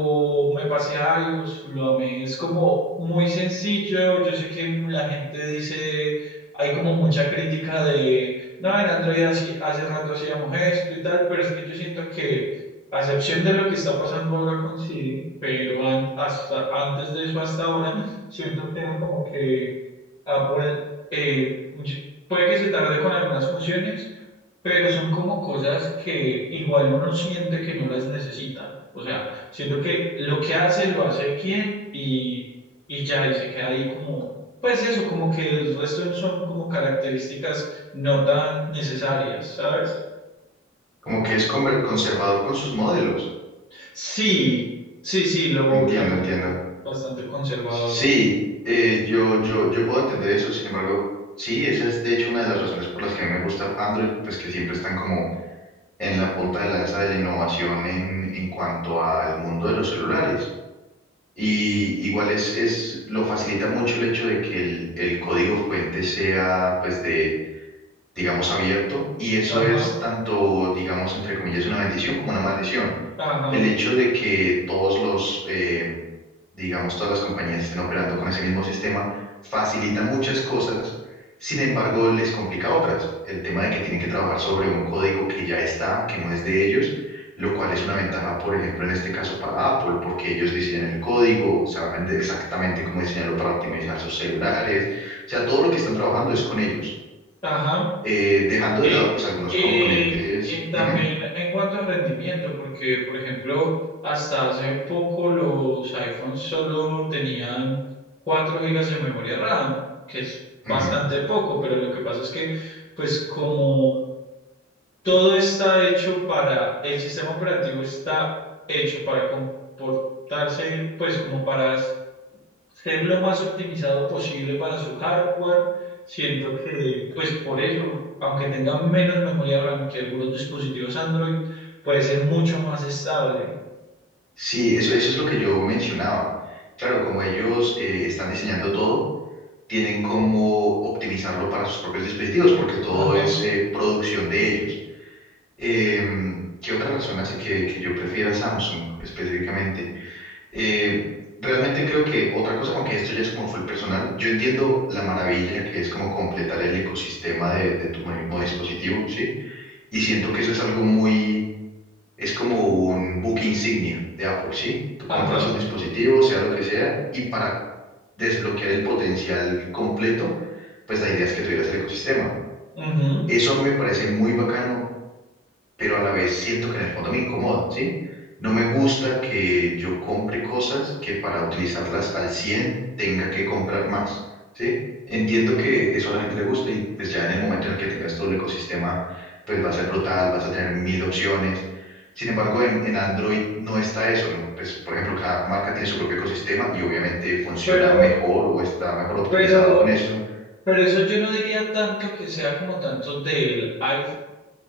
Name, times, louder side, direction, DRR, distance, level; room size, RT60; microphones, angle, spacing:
voice 1, 0.0-12.4 12.9-19.7 20.3-20.7 21.1-21.9 22.3-24.0 24.6-28.7 28.9-32.4 32.9-34.3 34.6-40.0 43.7-44.6 45.0-46.5 46.8-48.0 69.5-69.9 73.2-73.6 97.4-97.9 98.8-99.0 99.5-100.1 100.4-103.7 104.0-107.8 108.3-109.8 110.1-110.4 110.7-114.0 115.0-118.3 118.7-119.4 119.8-119.9 120.3-121.9 122.8-125.6 126.1-133.5 142.9-143.3 165.1-165.5 172.8-173.3 197.7-198.1 199.3-199.9 200.7-204.1, equal, 25° left, -12 dB, 0.9 m, -23 dB
voice 2, 41.0-43.3 45.7-46.5 47.7-48.3 48.6-51.0 51.4-55.2 56.0-60.5 61.4-67.6 68.1-72.9 73.5-76.0 76.5-80.9 81.4-96.9 98.0-101.0 110.6-111.0 134.4-139.0 139.7-144.7 145.6-151.0 151.4-161.4 162.2-164.8 165.1-167.5 168.2-172.3 173.3-174.8 175.8-177.9 178.4-184.2 184.5-184.8 185.1-200.0, equal, 5° left, -11 dB, 1.4 m, -23 dB
3.0 x 2.7 x 2.2 m, 1.1 s
head